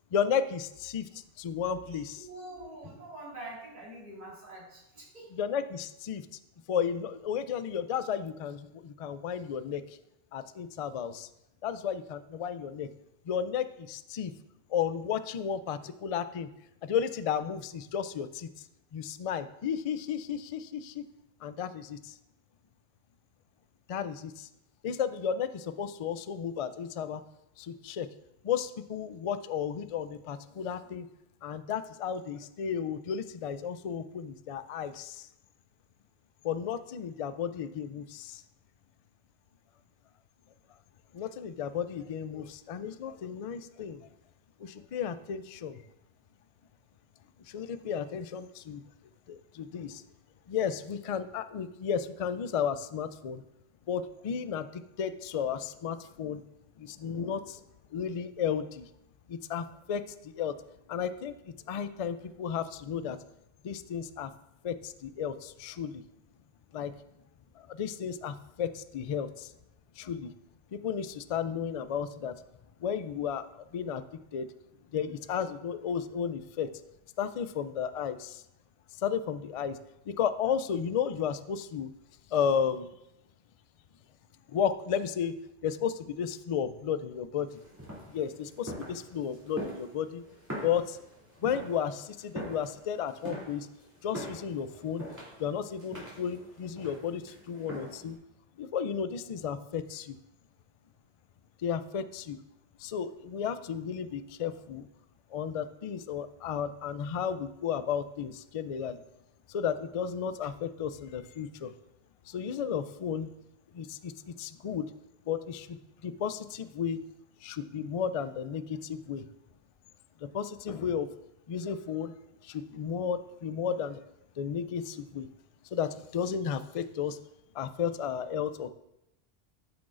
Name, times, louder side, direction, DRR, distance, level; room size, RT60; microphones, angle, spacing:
voice 1, 0.1-2.3 5.3-6.2 6.7-10.0 10.3-11.3 11.6-12.9 13.3-14.3 14.7-16.5 16.8-18.7 18.9-21.0 21.4-22.1 23.9-24.5 24.8-27.2 27.6-28.1 28.4-31.1 31.4-35.3 36.4-38.4 41.1-44.1 44.6-45.8 47.5-48.8 49.3-50.0 50.5-53.4 53.9-56.4 56.8-57.6 57.9-58.8 59.3-60.6 60.9-63.2 63.6-64.3 64.6-66.0 66.7-66.9 67.6-69.5 70.0-70.3 70.7-72.3 72.8-74.5 74.9-76.7 77.2-78.4 79.0-79.8 80.1-81.9 82.3-82.9 84.5-85.4 85.6-87.6 88.1-90.2 90.6-91.0 91.4-93.7 94.0-95.1 95.4-98.2 98.6-100.2 101.6-102.4 102.8-104.9 105.3-109.0 109.5-111.7 112.3-113.3 113.7-114.9 115.3-115.8 116.0-117.0 117.4-119.2 120.2-121.1 121.5-122.1 122.4-124.0 124.4-125.3 125.7-127.2 127.5-128.7, left 7 dB, 60° left, 12 dB, 0.3 m, -33 dB
voice 2, 1.9-5.3, right 1 dB, 45° right, -6 dB, 2.3 m, -45 dB
sound 1, 87.5-98.1, equal, 15° right, 2.5 m, -43 dB
13.0 x 6.1 x 2.5 m, 0.84 s
omnidirectional pair, 1.1 m